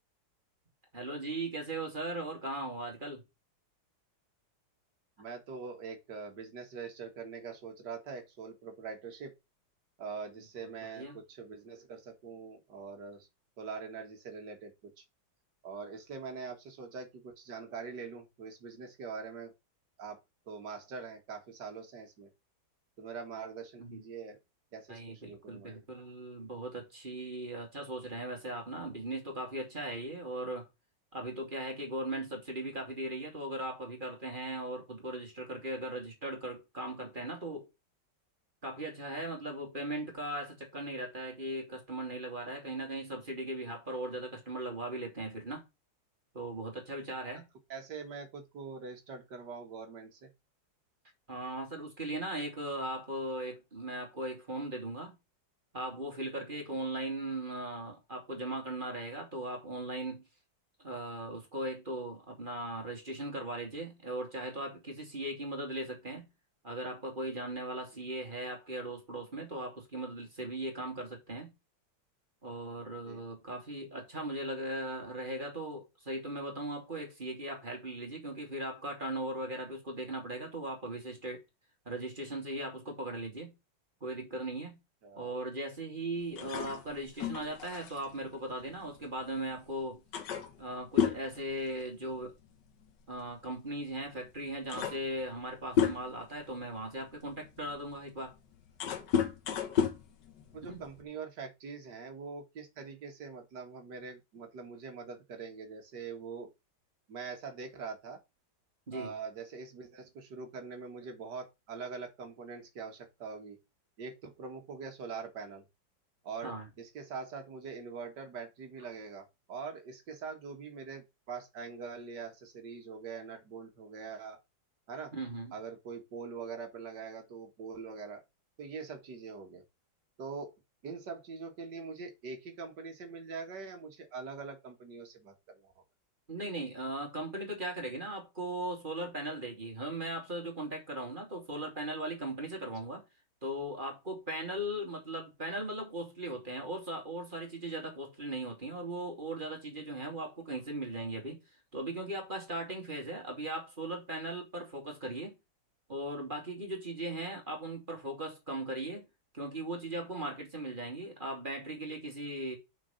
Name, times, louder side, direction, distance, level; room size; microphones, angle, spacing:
voice 1, 0.9-3.2 10.9-11.2 23.8-24.0 24.9-30.6 31.1-37.7 38.6-45.6 46.3-47.5 51.3-55.1 55.7-60.2 60.8-66.3 66.6-71.5 72.4-81.4 81.8-83.5 84.0-84.8 85.2-90.0 90.6-92.3 93.1-98.3 100.6-100.8 108.9-109.2 116.4-116.7 125.1-125.6 136.3-143.0 143.4-151.4 151.7-155.4 155.9-159.1 159.3-162.6, right 1 dB, 25° right, 2.7 m, -38 dB
voice 2, 5.2-9.3 10.0-13.3 13.6-15.0 15.6-19.5 20.0-20.2 20.5-22.3 23.0-24.4 24.7-25.8 47.7-50.3 56.7-56.8 67.9-68.0 73.0-73.2 85.0-85.3 100.5-106.5 107.1-108.2 108.9-113.6 114.0-115.6 116.2-124.4 124.9-125.1 125.5-128.2 128.6-129.6 130.2-130.5 130.8-135.7, right 5 dB, 60° right, 2.3 m, -43 dB
sound 1, 86.4-89.4 89.7-89.8 90.1-92.3 92.6-92.8 93.8-93.9 94.4-96.3 96.9-101.0, left 7 dB, 60° left, 1.7 m, -33 dB
6.2 x 5.2 x 5.7 m
omnidirectional pair, 2.2 m